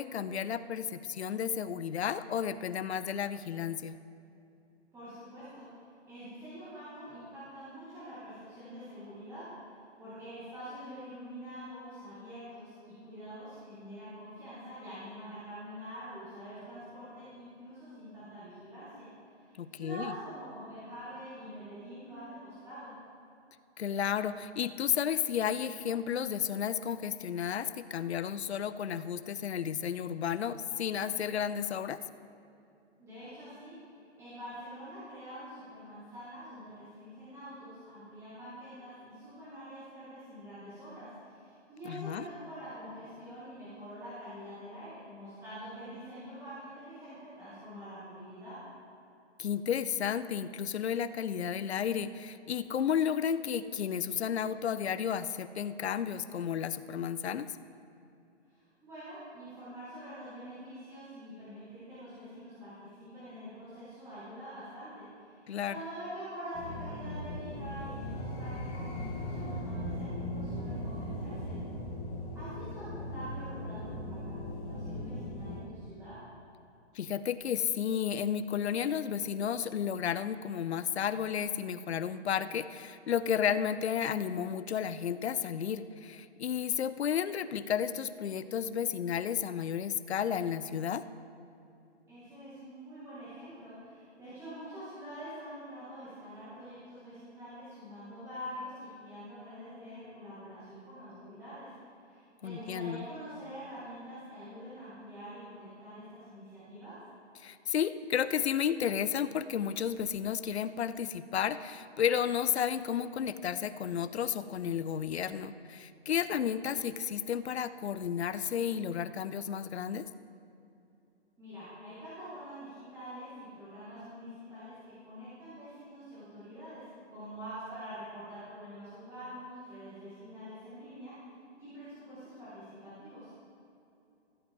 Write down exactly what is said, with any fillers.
¿Cambiar la percepción de seguridad o depende más de la vigilancia? Por supuesto, el diseño urbano impacta mucho la percepción de seguridad, porque espacios bien iluminados, abiertos y cuidados generan confianza y animan a caminar o usar el transporte incluso sin tanta vigilancia. Ok, Ciudades como Copenhague y Medellín lo han demostrado. claro. ¿Y tú sabes si hay ejemplos de zonas congestionadas que cambiaron solo con ajustes en el diseño urbano sin hacer grandes obras? De hecho, sí, en Barcelona crearon supermanzanas donde restringen autos, amplían banquetas y suman áreas verdes sin grandes obras. Y eso Ajá. redujo la congestión y mejoró la calidad del aire, mostrando que el diseño urbano inteligente transforma la movilidad. Qué interesante, incluso lo de la calidad del aire. ¿Y cómo logran que quienes usan auto a diario acepten cambios como las supermanzanas? Bueno, informar sobre los beneficios y permitir que los vecinos participen en el proceso ayuda bastante. Claro. Cuando ven mejoras en calidad de vida y uso práctico, incluso los más escépticos suelen convencerse. ¿Has visto algún cambio logrado por la participación vecinal en tu ciudad? Fíjate que sí, en mi colonia los vecinos lograron como más árboles y mejorar un parque, lo que realmente animó mucho a la gente a salir. ¿Y se pueden replicar estos proyectos vecinales a mayor escala en la ciudad? Ese es un muy buen ejemplo. De hecho, muchas ciudades han logrado escalar proyectos vecinales sumando barrios y creando redes de colaboración con autoridades. ¿Te Entiendo. gustaría conocer herramientas que ayuden a ampliar y conectar estas iniciativas? Sí, creo que sí me interesan porque muchos vecinos quieren participar, pero no saben cómo conectarse con otros o con el gobierno. ¿Qué herramientas existen para coordinarse y lograr cambios más grandes? Mira, hay plataformas digitales y programas municipales que conectan vecinos y autoridades, como apps para reportar problemas urbanos, redes vecinales en línea y presupuestos participativos.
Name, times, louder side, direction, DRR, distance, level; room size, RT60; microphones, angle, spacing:
voice 1, 0.0-4.0 19.6-20.1 23.8-32.0 41.9-42.2 49.4-57.5 65.5-65.7 76.9-91.0 102.4-103.0 107.4-120.1, left 8 dB, 65° left, 14 dB, 0.6 m, -32 dB
voice 2, 4.9-5.7 6.1-19.1 19.4-22.9 33.0-33.8 34.2-48.5 58.5-71.5 72.3-76.2 92.1-101.7 102.1-107.0 121.4-133.4, equal, 10° right, -13 dB, 2.2 m, -46 dB
sound 1, 66.5-75.6, left 1 dB, 25° left, 1.8 m, -38 dB
15.0 x 8.0 x 3.7 m, 2.7 s
hypercardioid pair, 140°, 36 cm